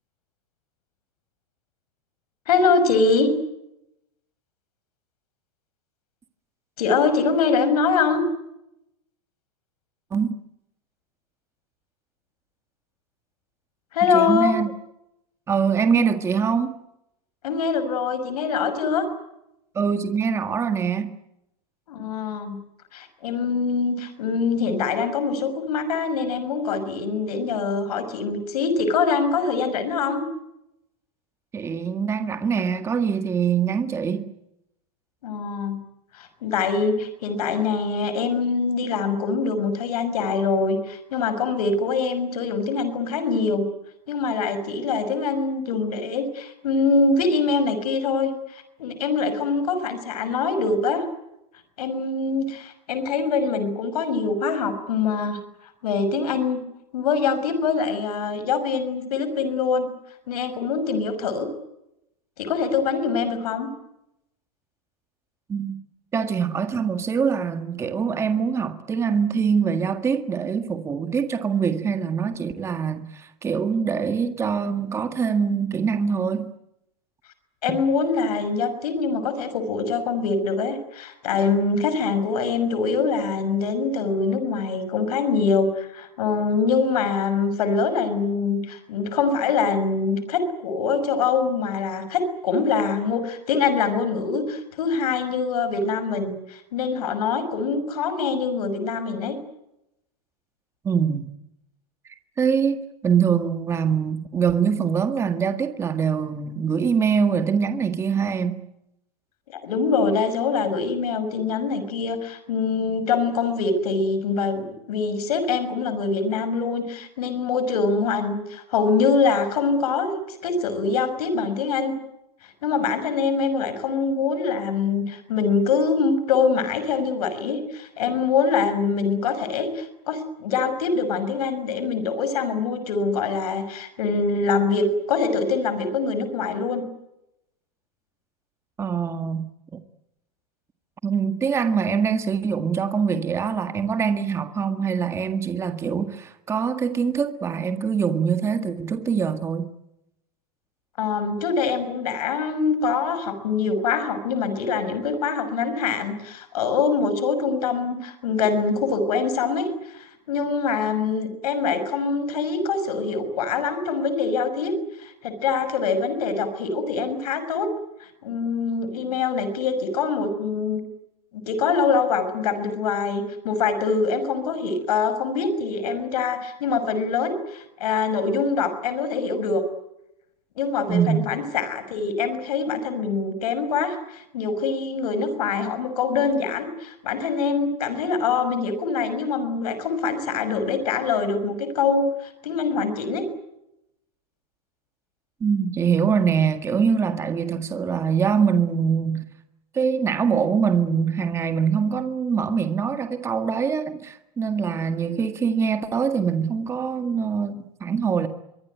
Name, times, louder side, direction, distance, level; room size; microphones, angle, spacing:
voice 1, 2.5-3.3 6.8-8.2 13.9-14.5 17.4-19.1 21.9-22.6 22.9-30.2 35.2-35.8 36.1-43.7 44.1-51.1 51.8-55.4 55.8-56.6 56.9-59.9 60.3-61.5 62.4-63.7 77.6-99.4 109.5-120.2 120.4-121.9 122.4-136.8 151.0-164.7 165.0-167.7 168.0-170.8 171.5-179.6 180.6-193.3, left 5 dB, 75° left, 6.1 m, -24 dB
voice 2, 14.0-14.7 15.5-16.7 19.7-21.1 31.5-34.2 65.5-65.8 66.1-76.5 77.7-77.8 100.8-101.3 102.4-108.6 138.8-139.5 141.0-149.7 180.9-181.3 195.4-199.2 199.7-208.3, right 6 dB, 15° right, 1.7 m, -23 dB
25.5 x 23.0 x 9.4 m
supercardioid pair, 155°, 20 cm